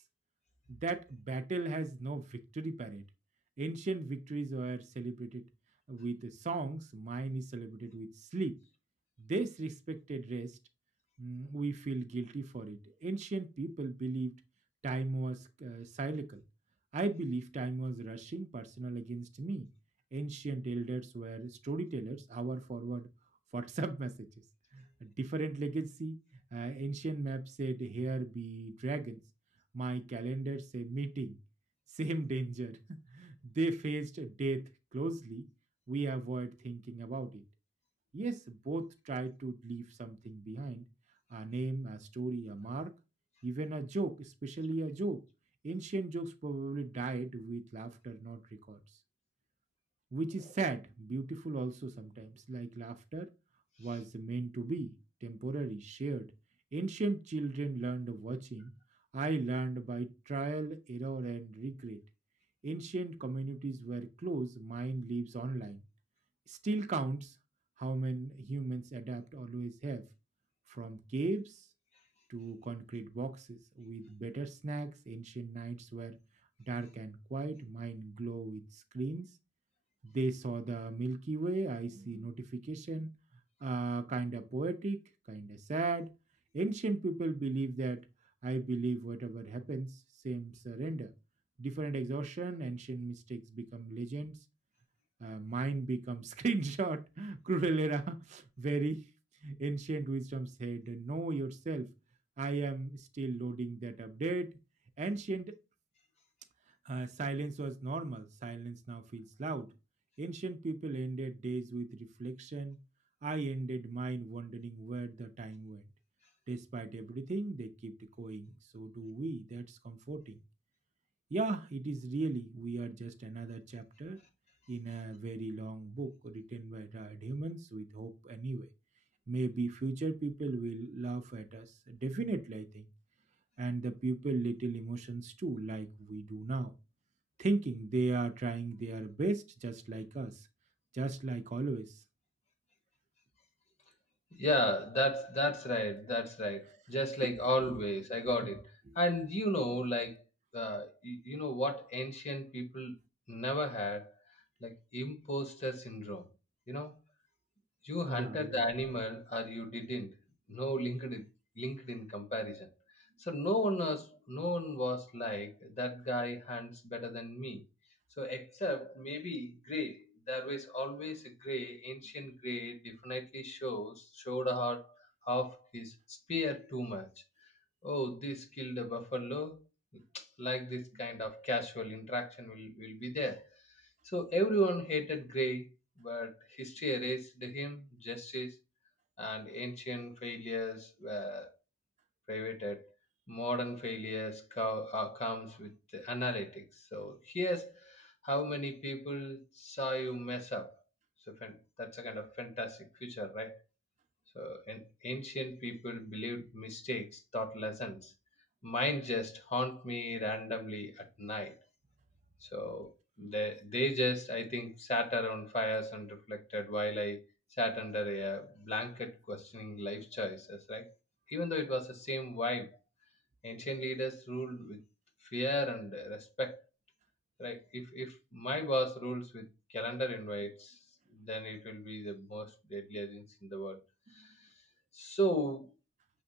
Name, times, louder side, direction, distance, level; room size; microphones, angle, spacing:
voice 1, 0.7-3.0 3.6-5.4 5.9-8.6 9.2-10.6 11.2-14.4 14.8-16.4 16.9-19.7 20.1-23.1 23.5-24.3 24.7-26.2 26.5-29.2 29.7-31.4 32.0-34.6 34.9-35.5 35.9-37.4 38.1-40.8 41.3-42.9 43.4-45.2 45.6-48.4 48.7-48.8 50.1-53.3 53.8-55.0 55.2-56.3 56.7-58.7 59.1-62.0 62.6-65.8 66.5-67.3 67.8-70.0 70.7-71.6 72.3-76.2 76.7-79.3 80.0-83.1 83.6-85.0 85.3-86.1 86.5-88.1 88.4-90.0 90.2-91.1 91.6-94.4 95.2-99.0 99.4-101.9 102.4-104.6 105.0-105.6 106.8-109.7 110.2-112.8 113.2-115.8 116.5-120.4 121.3-124.2 124.7-128.7 129.3-132.9 133.6-136.7 137.4-140.4 140.9-142.0 147.2-147.3 147.7-147.8 148.4-148.5 158.1-158.6 205.1-205.2 234.2-234.3, right 3 dB, 40° right, 0.4 m, -37 dB
voice 2, 144.4-150.2 150.5-152.9 153.3-154.1 154.6-156.3 156.7-156.9 157.8-160.1 160.5-161.2 161.6-162.7 163.2-167.6 168.2-177.1 177.8-179.6 180.1-183.4 184.0-185.7 186.0-188.6 189.2-191.5 192.3-192.9 193.3-200.8 201.4-203.6 204.3-208.1 208.6-211.6 212.4-212.9 213.2-217.2 217.6-220.9 221.3-222.7 223.4-224.8 225.3-226.6 227.4-230.8 231.1-233.8 234.1-234.3 234.9-235.7, equal, 35° left, 0.9 m, -36 dB
5.7 x 3.4 x 2.7 m
head